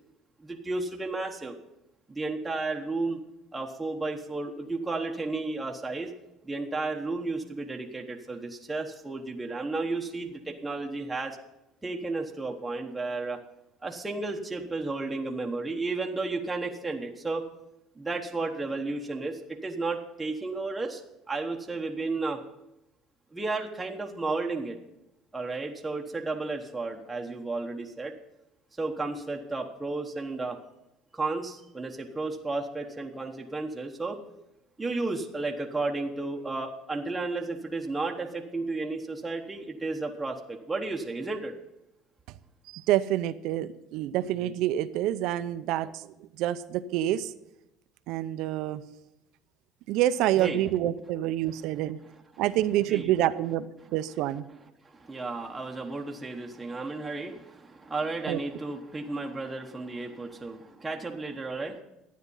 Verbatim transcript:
It used to be massive. The entire room, uh, four by four, you call it any uh, size, the entire room used to be dedicated for this just four G B RAM. Now you see the technology has taken us to a point where uh, a single chip is holding a memory, even though you can extend it. So that's what revolution is. It is not taking over us. I would say we've been uh, we are kind of molding it. All right, so it's a double-edged sword, as you've already said. So comes with uh, pros and uh, cons. When I say pros, prospects and consequences, so you use uh, like according to uh, until and unless if it is not affecting to any society, it is a prospect. What do you say, isn't it? Definitely, definitely it is, and that's just the case. And uh, yes, I agree to Hey, whatever you said. It. I think we should be hey. wrapping up this one. Yeah, I was about to say this thing. I'm in a hurry. All right, I need Okay. to pick my brother from the airport, so catch up later. All right.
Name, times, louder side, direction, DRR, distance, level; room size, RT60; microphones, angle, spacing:
voice 1, 0.4-1.6 2.1-3.2 3.5-6.1 6.4-11.4 11.8-13.4 13.8-17.5 18.0-21.0 21.3-22.4 23.3-24.8 25.3-28.1 28.8-30.6 31.1-34.2 34.8-41.5 50.4-50.6 52.9-53.1 54.8-61.8, right 3 dB, 10° right, 0 dB, 1.1 m, -33 dB
voice 2, 42.7-47.3 48.1-48.8 49.9-52.0 52.4-54.5 58.3-58.4, right 13 dB, 70° right, 13 dB, 0.6 m, -27 dB
12.5 x 9.4 x 5.5 m, 0.90 s
cardioid pair, 130°, 0 cm